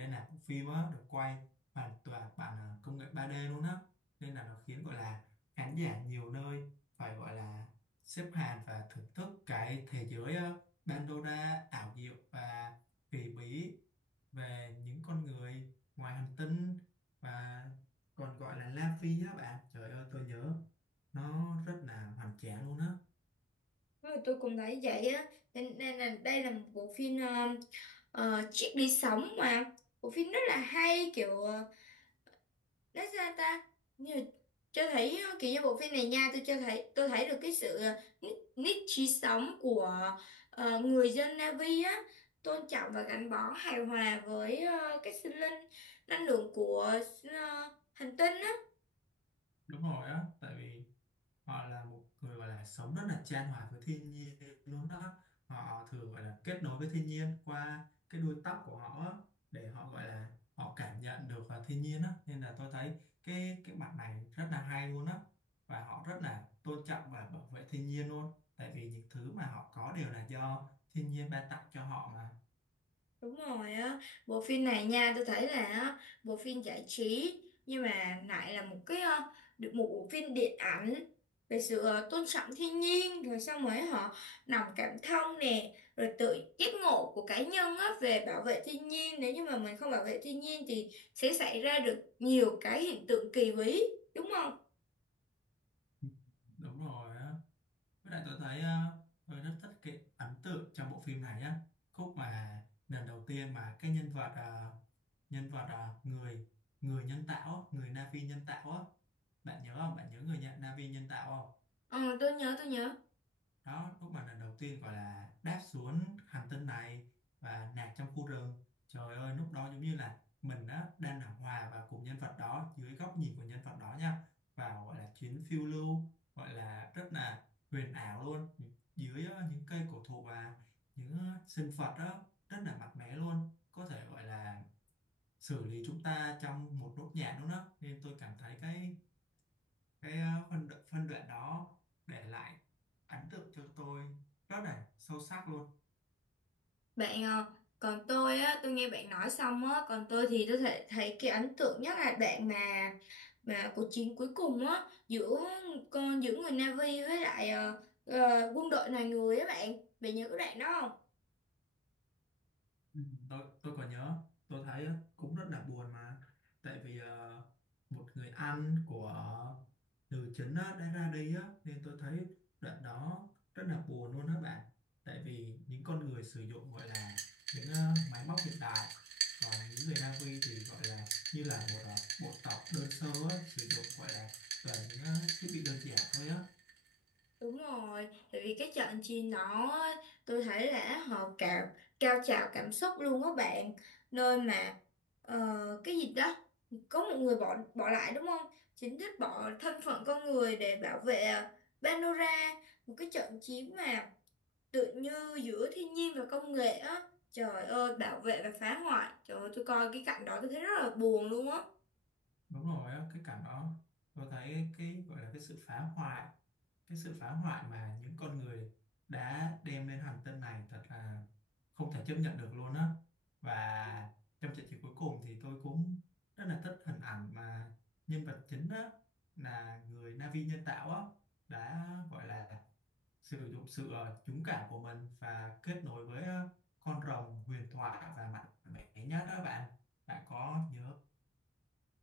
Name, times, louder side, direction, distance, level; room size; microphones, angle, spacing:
voice 1, 0.0-1.5 1.7-3.9 4.2-5.2 5.6-6.7 7.0-7.7 8.0-10.6 10.9-12.8 13.1-13.8 14.3-16.9 17.2-17.9 18.2-20.7 21.1-23.0 49.7-50.9 51.5-55.2 55.5-57.8 58.1-59.2 59.5-65.3 65.7-72.4 96.0-96.1 96.5-97.4 98.0-101.6 101.9-104.8 105.3-106.4 106.8-108.9 109.4-111.5 113.6-117.0 117.4-118.6 118.9-124.3 124.6-126.1 126.4-127.4 127.7-128.7 129.0-130.6 131.0-134.7 135.4-139.0 140.0-141.8 142.1-142.6 143.1-144.2 144.5-145.7 162.9-166.3 166.6-167.5 167.9-169.6 170.1-172.3 172.6-174.7 175.1-177.2 177.5-178.9 179.4-184.3 184.6-186.5 212.5-213.8 214.1-216.3 216.9-218.7 219.1-221.3 221.8-223.0 223.4-224.1 224.4-226.0 226.4-227.7 228.1-229.0 229.4-231.1 231.5-232.6 233.2-236.5 236.8-239.7 240.1-240.9, left 1 dB, 70° left, 0.9 m, -43 dB
voice 2, 24.0-25.3 25.5-29.7 30.0-32.0 32.9-33.6 34.0-34.3 34.7-47.7 48.0-48.6 73.2-77.4 77.7-81.1 81.5-94.6 111.9-113.0 147.0-161.0 187.4-191.7 192.0-194.8 195.3-196.4 196.7-198.5 198.8-201.5 201.8-204.1 204.7-207.1 207.3-211.7, left 4 dB, 45° left, 0.6 m, -35 dB
sound 1, 176.8-186.8, right 7 dB, 60° right, 0.5 m, -42 dB
3.8 x 2.5 x 3.2 m
head